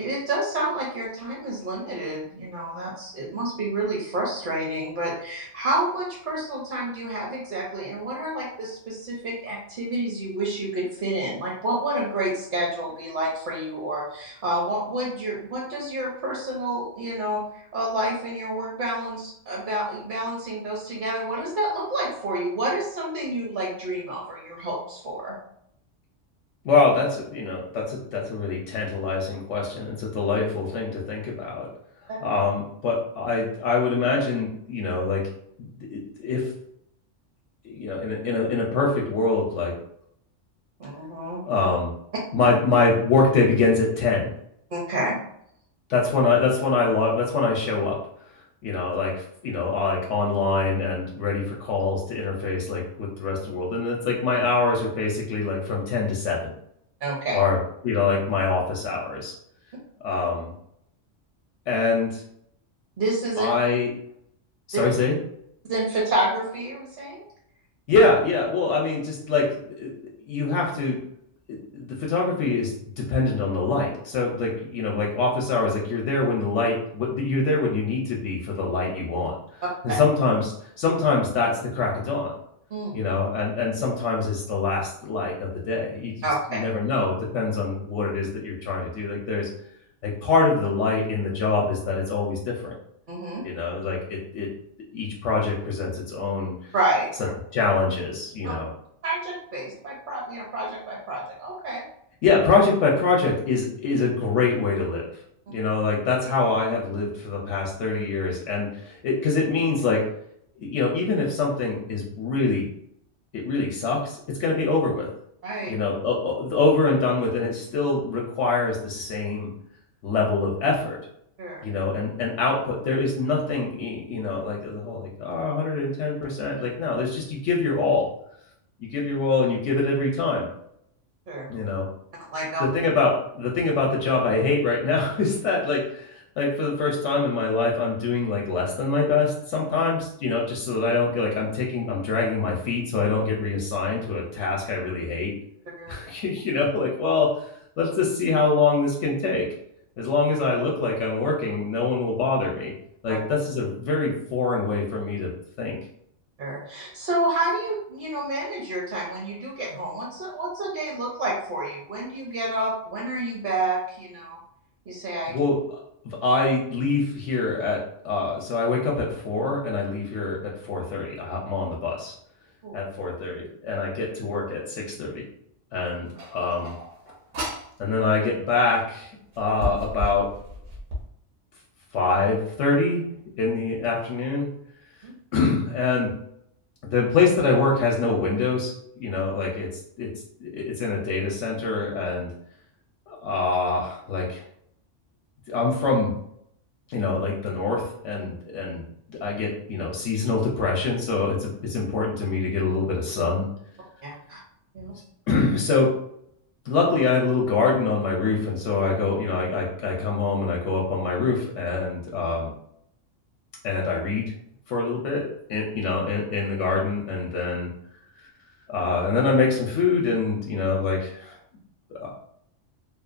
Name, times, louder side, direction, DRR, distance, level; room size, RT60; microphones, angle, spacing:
voice 1, 0.0-25.4 32.1-32.2 40.8-41.4 44.7-45.2 57.0-57.4 63.0-63.5 65.7-67.2 79.9-80.0 82.7-83.0 86.2-86.6 93.1-93.4 96.7-97.3 98.4-98.5 99.0-101.8 105.5-105.6 115.4-115.7 121.4-121.7 131.3-131.5 132.2-132.7 145.8-145.9 153.1-153.2 156.4-164.4 164.9-165.3 172.6-172.8 185.0-185.2 204.0-204.4 204.7-204.9, right 1 dB, 55° right, -4 dB, 0.7 m, -29 dB
voice 2, 26.6-31.7 32.2-35.3 35.6-36.5 37.6-39.8 41.4-41.9 42.3-44.3 45.9-48.0 48.6-56.5 57.3-59.3 60.0-60.5 61.7-62.2 63.4-63.9 64.7-65.2 67.9-70.0 70.3-71.0 71.5-79.4 79.8-82.3 82.9-86.1 86.5-89.5 90.0-92.8 93.4-94.5 94.9-96.7 97.5-98.7 102.2-105.1 105.5-110.1 110.6-112.7 113.3-115.1 115.6-119.5 120.0-121.0 121.6-128.1 128.8-130.5 131.5-131.9 132.6-145.3 145.9-147.5 147.8-149.5 150.0-152.7 153.0-155.3 155.6-155.8 165.3-165.6 166.0-172.1 172.7-175.2 175.7-176.7 177.8-179.1 179.4-180.3 181.9-183.1 183.4-184.5 185.3-186.2 186.8-190.1 190.4-192.3 193.1-194.4 195.5-196.1 196.9-203.5 205.3-206.0 206.7-212.5 213.6-214.3 214.7-217.7 218.7-221.4 221.9-222.1, left 4 dB, 75° left, -2 dB, 0.9 m, -24 dB
tea tray down, 176.2-177.7 178.7-178.8 179.3-181.1, left 1 dB, 70° right, 1.0 m, -32 dB
2.6 x 2.1 x 2.4 m, 0.70 s
omnidirectional pair, 1.3 m